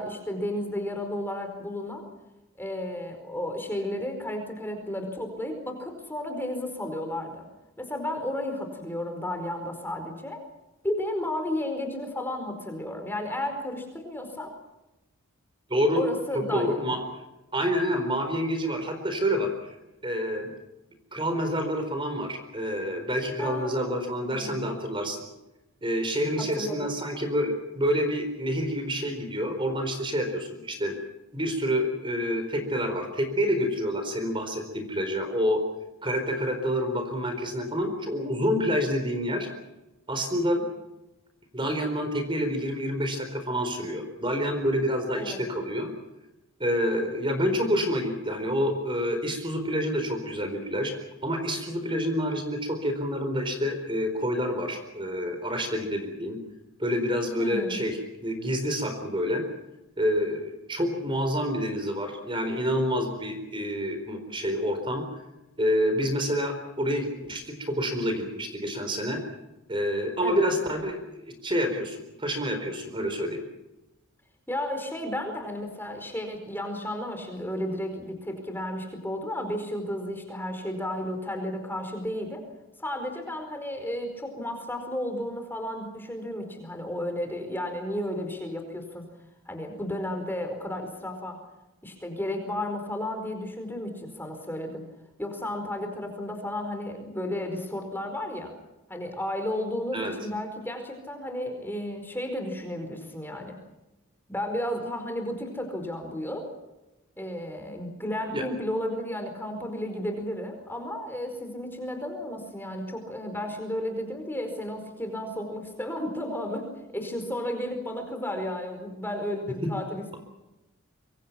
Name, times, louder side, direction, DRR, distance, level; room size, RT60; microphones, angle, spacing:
voice 1, 0.0-2.1 2.6-7.4 7.8-10.4 10.8-14.5 16.0-16.8 23.4-24.7 26.4-26.9 45.1-45.4 57.4-57.8 70.2-70.4 74.5-82.4 82.8-89.1 89.5-91.4 91.8-94.8 95.2-98.5 98.9-103.6 104.3-106.5 107.2-120.2, left 1 dB, 10° left, 5 dB, 4.7 m, -33 dB
voice 2, 15.7-16.0 16.3-17.0 17.5-19.8 20.0-20.5 21.1-25.2 25.8-30.9 31.3-35.6 36.0-39.5 40.1-40.6 41.5-45.9 46.6-50.9 51.2-56.4 56.8-59.4 60.0-65.0 65.6-69.2 69.7-73.4 99.9-100.1 108.3-108.4 119.6-119.7, equal, 25° right, 6 dB, 4.3 m, -28 dB
26.0 x 25.0 x 5.9 m, 0.98 s
head